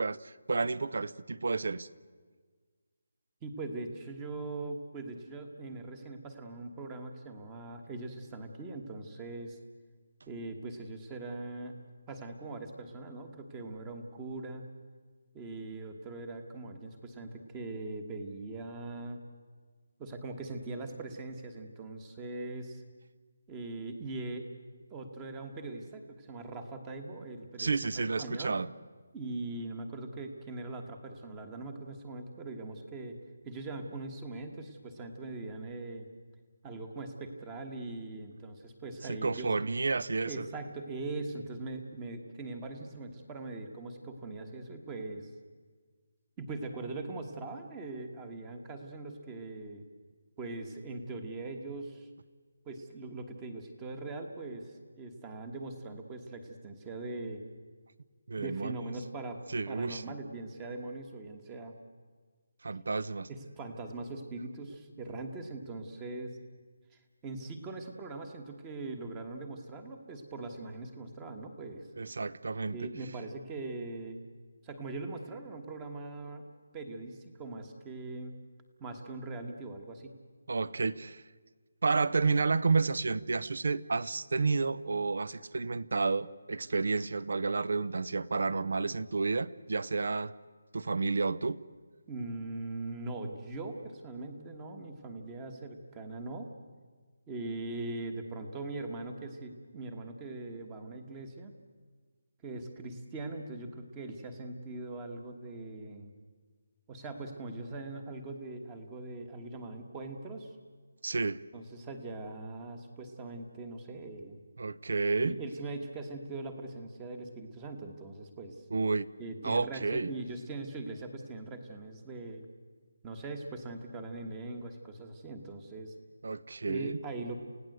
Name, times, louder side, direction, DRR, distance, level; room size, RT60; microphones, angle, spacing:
voice 1, 0.0-1.9 27.6-28.7 39.1-40.4 58.3-58.7 59.5-60.0 62.6-63.3 72.0-72.9 80.5-81.2 81.8-90.3 90.7-91.6 111.0-111.4 114.6-115.4 118.7-119.1 119.4-120.1 126.2-127.0, right 4 dB, 55° right, 20 dB, 0.8 m, -31 dB
voice 2, 3.4-9.6 10.3-11.8 12.1-14.6 15.3-19.2 20.0-22.8 23.5-24.5 24.9-28.6 29.1-33.2 33.4-36.1 36.6-39.5 40.2-45.3 46.4-49.8 50.4-52.1 52.6-57.4 58.4-61.7 63.3-66.4 66.9-71.9 72.7-74.2 74.6-78.3 78.8-80.1 92.1-96.5 97.3-101.5 102.4-106.1 106.9-110.5 111.5-114.4 115.2-118.6 119.2-122.4 123.0-125.9 126.6-127.4, right 2 dB, 10° right, 7 dB, 1.3 m, -41 dB
29.0 x 17.0 x 7.9 m, 1.5 s
hypercardioid pair, 180°, 0 cm